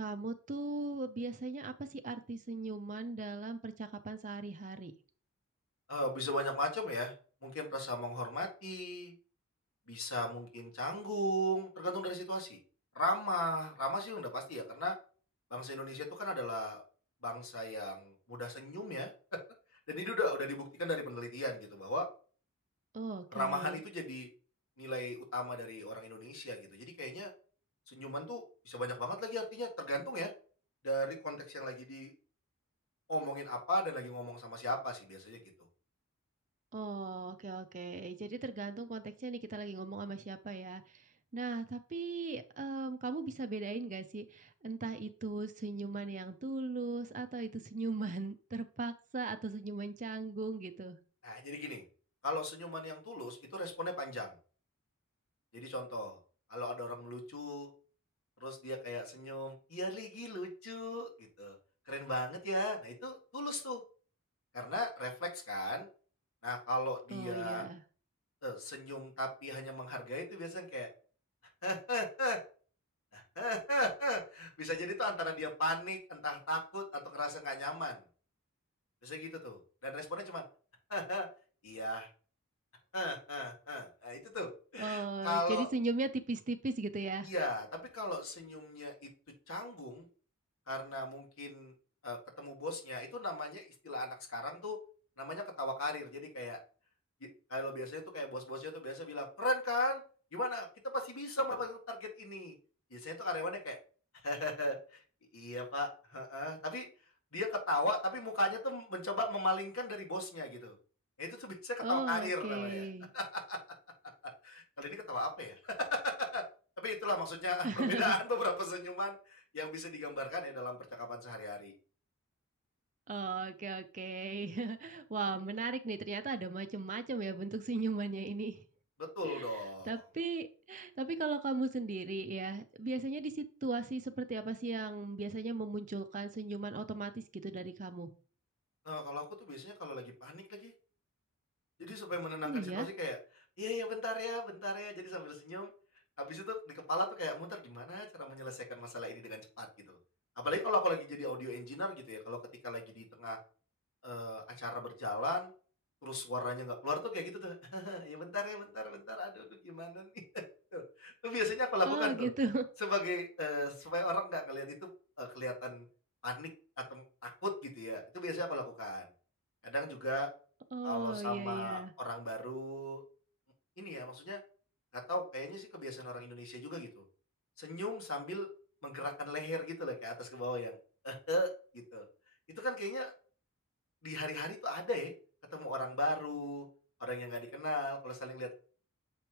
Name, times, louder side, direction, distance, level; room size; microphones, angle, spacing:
voice 1, 0.0-4.9 22.9-23.8 36.7-40.8 41.3-51.0 67.1-67.8 84.8-87.3 111.8-113.1 117.6-118.2 123.1-128.6 129.2-138.1 142.4-142.9 161.9-162.6 170.7-171.9, right 3 dB, 35° right, 0.6 m, -38 dB
voice 2, 5.9-7.1 7.4-9.1 9.9-12.6 13.0-15.0 15.5-16.8 17.2-19.1 19.9-22.1 23.3-24.3 24.8-27.3 27.9-30.3 30.8-32.1 33.1-35.4 51.2-51.8 52.2-54.3 55.5-56.2 56.5-57.7 58.4-61.6 61.9-63.8 64.5-65.9 66.4-67.7 68.4-70.9 71.6-72.4 73.1-78.0 79.0-80.4 80.9-81.3 81.6-82.1 82.9-85.7 87.2-88.9 89.5-90.1 90.7-91.7 92.0-94.8 95.2-96.6 97.2-100.0 100.3-102.5 102.9-103.8 104.2-104.8 105.3-106.9 107.3-110.7 111.2-112.9 113.1-113.6 114.4-116.4 116.8-121.7 129.2-130.0 138.9-140.7 141.8-145.7 146.2-150.0 150.4-152.4 152.6-153.4 154.0-155.5 156.0-160.4 160.7-162.3 162.8-164.8 165.2-165.8 166.2-166.5 166.9-169.0 169.6-170.3 170.8-173.0 173.8-174.4 174.9-177.0 177.6-178.5 178.8-180.8 181.0-182.0 182.6-183.1 184.0-185.1 185.5-186.7 187.0-188.5, left 1 dB, 80° left, 2.0 m, -37 dB
7.1 x 5.0 x 3.0 m
head